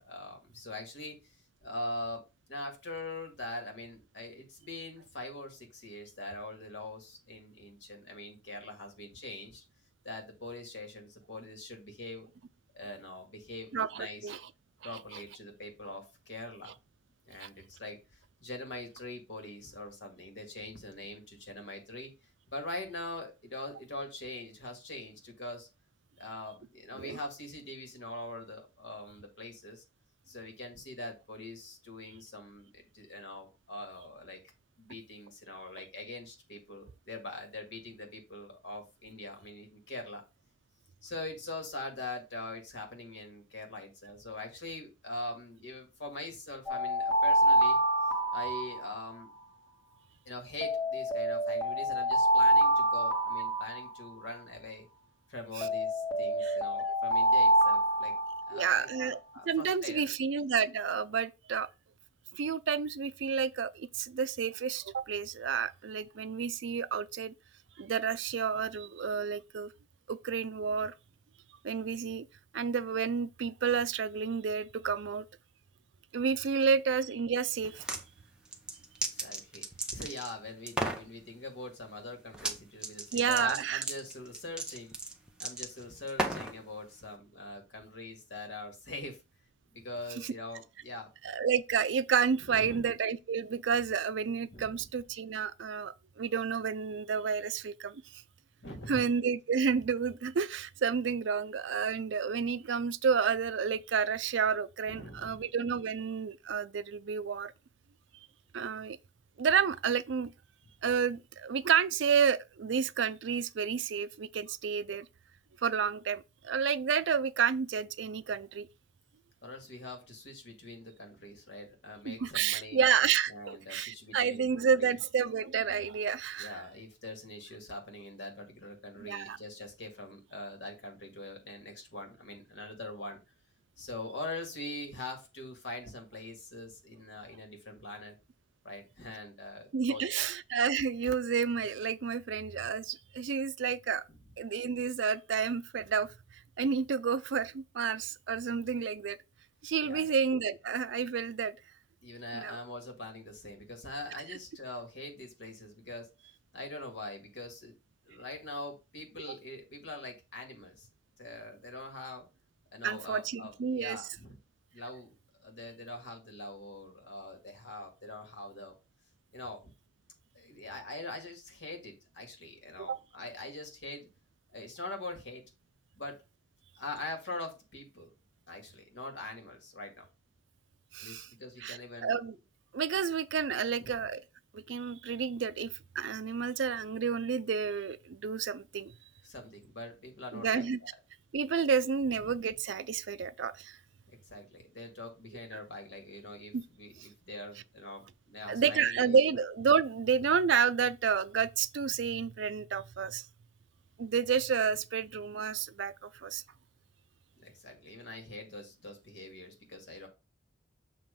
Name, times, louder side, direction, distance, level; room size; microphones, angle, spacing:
voice 1, 0.0-1.4 1.6-9.6 10.0-12.3 12.7-14.3 14.8-16.8 17.3-22.1 22.5-25.7 26.2-29.8 30.3-34.4 34.8-40.2 41.0-47.8 48.3-49.3 50.3-54.9 55.3-58.2 58.5-60.1 79.1-79.6 79.9-84.9 85.4-89.2 89.7-91.1 92.4-92.9 94.5-94.9 98.6-99.1 104.9-105.5 119.4-122.8 123.3-125.0 126.4-133.2 133.8-138.2 138.6-140.3 144.1-144.2 149.8-150.2 152.0-156.1 156.5-157.8 158.1-160.9 161.2-162.3 162.7-164.4 164.7-165.1 165.4-168.7 169.3-169.7 170.3-174.1 174.5-175.4 176.0-176.2 176.8-178.1 178.5-180.0 181.0-182.1 183.8-184.0 189.2-190.9 192.2-192.3 194.1-199.2 207.4-210.1, left 2 dB, 75° left, 1.9 m, -43 dB
voice 2, 13.7-14.4 17.4-17.5 26.9-27.2 55.6-55.7 56.4-56.5 58.5-59.2 59.5-61.7 62.3-67.3 67.8-69.7 70.1-70.9 71.6-72.2 72.5-75.2 76.1-77.8 83.1-83.8 91.2-98.2 98.9-107.5 108.5-109.0 109.4-110.3 110.8-115.1 115.6-118.7 122.1-126.5 129.0-129.4 139.7-144.0 144.4-146.1 146.6-149.2 149.6-151.5 152.3-152.6 162.8-164.0 172.9-173.0 180.9-181.3 181.6-182.4 182.7-184.2 184.5-188.9 190.3-190.8 191.3-193.8 196.5-196.6 198.5-203.2 204.0-205.9 206.2-206.4, right 6 dB, 80° right, 0.4 m, -30 dB
Alarm, 46.7-49.3 50.6-54.3 55.6-58.8, right 1 dB, 20° left, 1.7 m, -27 dB
sound 1, 77.6-78.0 78.4-80.3 80.7-81.0 82.3-82.6 82.8-86.6, right 2 dB, 5° right, 0.9 m, -35 dB
7.1 x 3.0 x 5.2 m
head